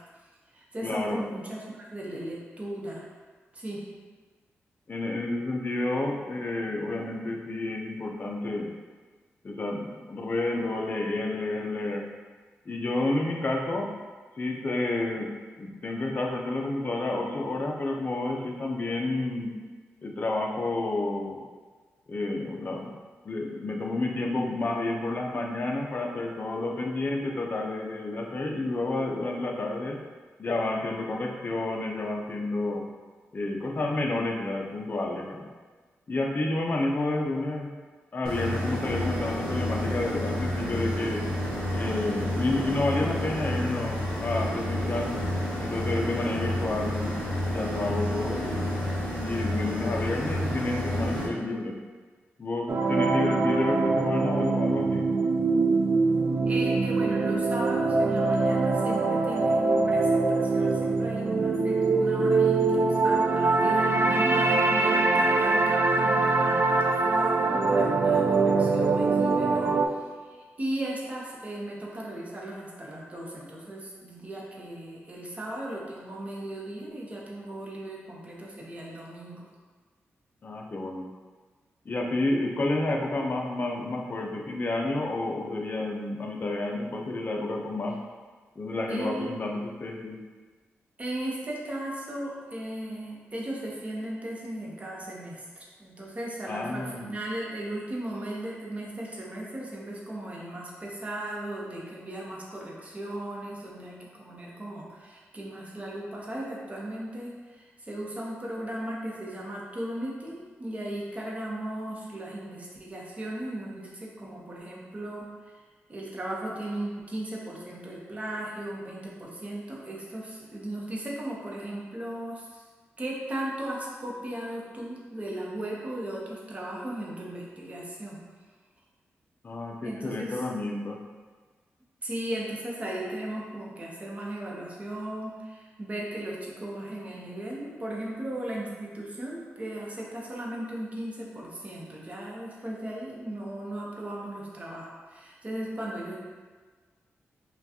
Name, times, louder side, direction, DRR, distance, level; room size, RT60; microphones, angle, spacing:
voice 1, 0.1-3.0 3.5-3.8 56.4-79.4 88.9-89.3 91.0-115.5 115.9-122.6 123.0-128.2 129.8-130.4 132.0-146.2, right 1 dB, 30° right, -3 dB, 0.9 m, -36 dB
voice 2, 0.8-1.2 4.9-8.7 9.4-12.1 12.7-13.9 14.4-15.3 15.6-19.5 20.0-21.4 22.1-22.9 23.2-30.0 30.4-32.9 33.3-35.5 36.1-37.8 38.1-41.3 41.7-45.2 45.6-47.2 47.5-48.7 49.2-51.8 52.4-55.1 80.4-81.1 81.9-88.0 88.6-90.2 96.5-97.2 129.4-131.0, left 2 dB, 40° left, 1 dB, 0.5 m, -30 dB
sound 1, 38.2-51.3, left 1 dB, 15° left, 1.0 m, -30 dB
sound 2, 52.7-69.9, right 3 dB, 50° right, 0.4 m, -23 dB
5.6 x 2.3 x 2.8 m, 1.4 s
wide cardioid pair, 105°, 5 cm